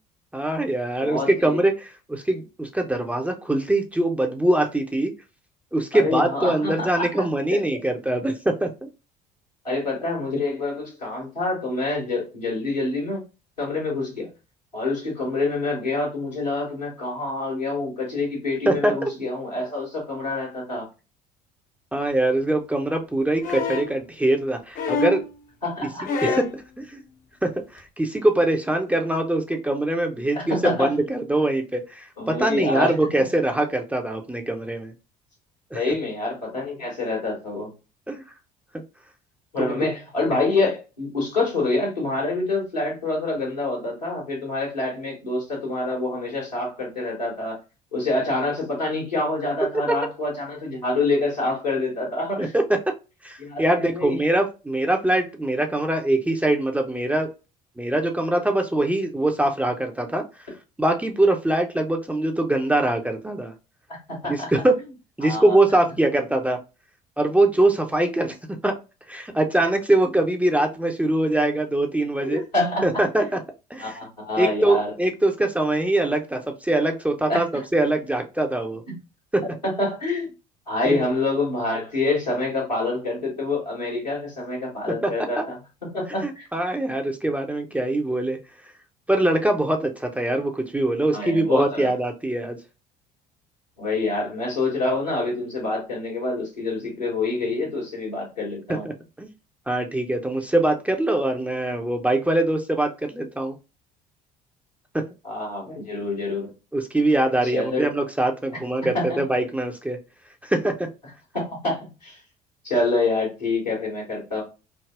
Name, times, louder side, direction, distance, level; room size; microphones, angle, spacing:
voice 1, 0.3-1.7 2.1-5.1 5.7-8.9 18.7-19.1 21.9-25.3 26.2-26.3 26.8-27.0 27.4-34.9 35.7-35.8 38.1-38.2 39.6-39.7 52.4-53.0 53.2-57.3 57.8-60.2 60.8-63.5 64.3-64.8 65.2-66.6 67.2-68.8 69.1-72.4 72.8-73.4 73.7-73.9 74.4-78.8 79.3-79.4 80.8-81.0 85.4-85.5 86.2-88.4 89.1-92.6 98.7-98.9 99.2-99.3 99.7-103.5 104.9-105.1 106.7-110.0 110.4-110.9, right 1 dB, 5° right, 0.5 m, -23 dB
voice 2, 1.0-1.6 5.9-7.1 7.5-7.6 9.6-13.2 13.6-14.3 14.7-20.9 25.6-26.4 30.3-30.9 32.2-33.0 35.7-37.7 39.5-47.6 47.9-52.5 53.4-54.2 64.1-64.5 65.2-65.6 72.2-72.8 73.8-74.9 77.3-77.4 79.6-80.3 80.7-85.5 85.9-86.5 91.1-91.9 93.8-98.9 105.2-106.5 107.5-107.9 108.9-109.2 111.3-112.2 112.6-114.4, left 2 dB, 90° left, 1.6 m, -26 dB
sound 1, 23.4-24.0 24.7-25.3 26.0-26.6 27.8-27.9, left 4 dB, 40° left, 0.6 m, -27 dB
3.3 x 2.0 x 2.3 m
figure-of-eight pair, 55°, 21 cm